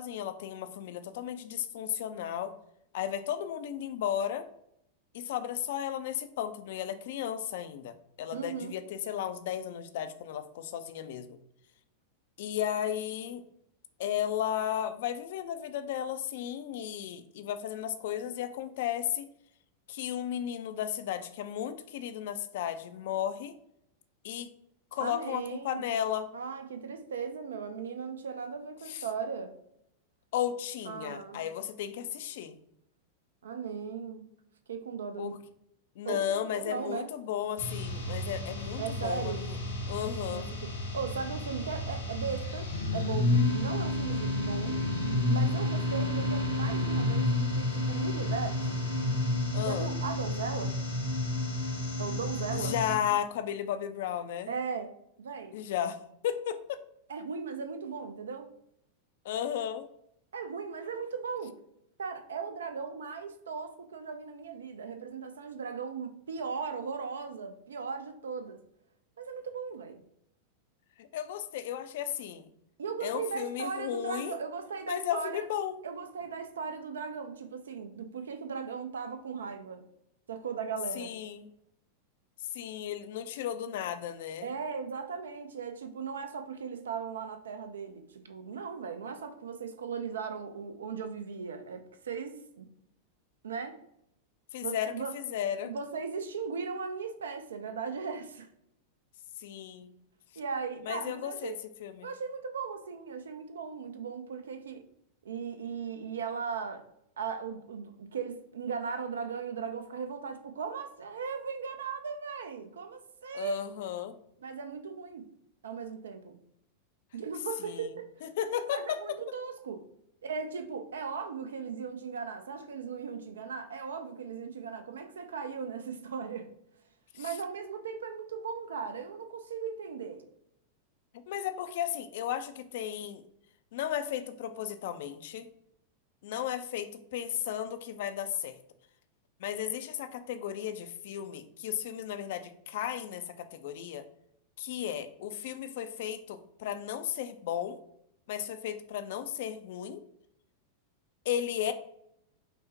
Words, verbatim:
ela tem uma família totalmente disfuncional. Aí vai todo mundo indo embora e sobra só ela nesse pântano. E ela é criança ainda. Ela deve- devia Uhum. ter, sei lá, uns dez anos de idade quando ela ficou sozinha mesmo. E aí ela vai vivendo a vida dela assim e, e vai fazendo as coisas. E acontece que um menino da cidade, que é muito querido na cidade, morre e colocam a culpa Amém. nela. Ai, que tristeza, meu. A menina não tinha nada a ver com a história. Ou tinha. Aí Ah, você tem que assistir. ah, nem. Fiquei com dó da menina. Porque... Não, mas é Fofinho, muito né? bom, assim. Mas é, é É muito bom. É sério. mu- Aham. Ô, sabe um filme que é, é, é besta, é bobo, não é um filme muito bom, mas eu gostei porque é mais uma vez um tipo um universo. Já viu Ah. A Donzela? Ou Donzela? Já com a Billy Bobby Brown, né? É, véi, Já. é ruim, mas é muito bom, entendeu? Aham. É ruim, mas é muito bom. Cara, é o dragão mais tosco que eu já vi na minha vida. A representação de dragão pior, horrorosa, pior de todas. Mas é muito bom, velho. Eu gostei. Eu achei assim. E eu É um gostei da filme história do dragão. Eu ruim, gostei da mas é um filme história. bom. Eu gostei da história do dragão. Tipo assim, do porquê que o dragão tava com raiva. Sacou da galera. Sim. Sim, ele não tirou do nada, né? É, exatamente. É tipo, não é só porque eles estavam lá na terra dele. Tipo, não, velho. Não é só porque vocês colonizaram o- onde eu vivia. É porque vocês, né? Vo- Fizeram o que vo- fizeram. Vocês extinguiram a minha espécie. A verdade é essa. Sim. E aí, Mas cara, eu mas eu gostei achei, desse eu filme. achei muito bom, assim, eu achei muito bom, muito bom, porque que. E, e, e ela. A- o, o- que eles enganaram o dragão e o dragão fica revoltado, tipo, como assim? Eu fui enganada, véi? Como assim? Aham. Mas é muito ruim ao mesmo tempo. Tipo, Sim. mas é muito tosco. É tipo, é óbvio que eles iam te enganar. Você acha que eles não iam te enganar? É óbvio que eles iam te enganar. Como é que você caiu nessa história? Mas ao mesmo tempo é muito bom, cara. Eu não consigo entender. Mas é porque, assim, eu acho que tem. Não é feito propositalmente. Não é feito pensando que vai dar certo. Mas existe essa categoria de filme, que os filmes, na verdade, caem nessa categoria, que é o filme foi feito para não ser bom, mas foi feito para não ser ruim. Ele é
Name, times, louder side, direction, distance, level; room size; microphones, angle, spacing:
voice 1, 0.0-2.5 2.9-4.5 5.1-11.4 12.4-13.4 14.0-19.3 19.9-23.6 24.2-24.5 24.9-26.3 28.9-29.0 30.3-32.6 35.2-35.4 36.0-39.6 39.9-40.5 49.5-49.9 52.5-54.5 55.5-56.8 59.2-59.9 71.0-72.5 73.0-74.4 74.9-75.8 81.0-81.5 82.5-84.5 94.5-95.7 99.4-99.9 100.9-101.5 101.8-102.1 113.3-114.1 117.6-117.9 118.2-119.0 127.2-127.3 131.3-133.2 133.7-135.5 136.2-138.6 139.4-144.0 144.6-147.8 148.3-150.0 151.3-151.7, left 10 dB, 55° left, 0.3 m, -34 dB
voice 2, 8.3-8.8 25.0-25.9 26.3-29.5 30.8-31.5 33.4-34.3 34.7-35.3 36.0-37.1 38.8-39.5 40.3-44.8 45.3-48.8 49.6-50.8 52.0-52.7 54.5-54.9 55.2-55.5 57.1-58.5 60.3-61.6 62.0-68.6 69.2-70.0 72.8-75.5 75.8-79.8 80.3-81.1 84.4-92.7 93.4-93.8 94.6-95.1 95.6-98.5 100.4-101.6 102.0-104.8 105.2-106.9 107.2-113.7 114.4-115.3 115.6-116.3 117.1-118.1 118.7-119.8 120.2-126.5 127.2-130.2, right 5 dB, 65° right, 0.4 m, -37 dB
sound 1, 37.6-52.9, left 1 dB, 75° left, 0.9 m, -31 dB
5.1 x 2.0 x 2.7 m
figure-of-eight pair, 90°, 0 cm